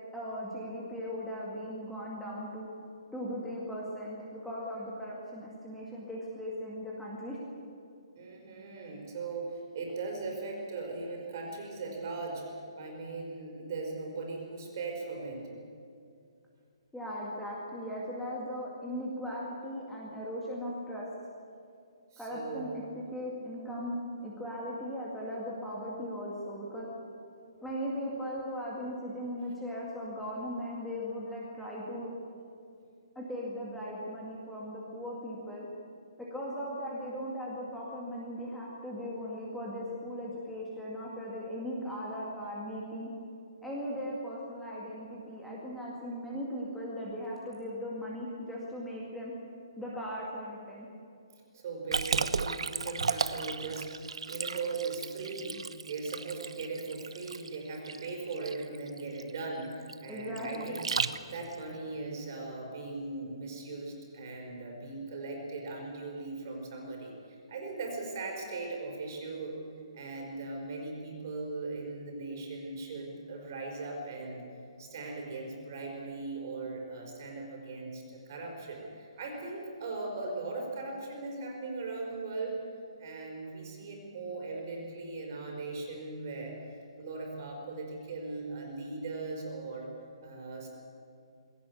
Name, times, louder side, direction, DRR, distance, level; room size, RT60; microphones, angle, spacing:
voice 1, 0.1-2.7 3.1-7.4 16.9-21.1 22.2-22.8 23.1-26.9 27.6-32.1 33.2-35.7 36.2-43.1 43.6-49.3 49.8-50.9 60.1-60.7, equal, ahead, -5 dB, 2.1 m, -38 dB
voice 2, 8.1-12.5 12.8-15.5 22.1-22.7 51.5-53.9 54.3-55.6 55.9-60.9 61.3-69.5 69.9-74.4 74.8-82.6 83.0-86.6 87.0-89.9 90.2-90.7, right 3 dB, 35° right, 1 dB, 4.6 m, -39 dB
Liquid, 51.9-61.5, right 5 dB, 85° right, 1.0 m, -34 dB
19.0 x 17.0 x 8.5 m, 2.5 s
hypercardioid pair, 175°, 3 cm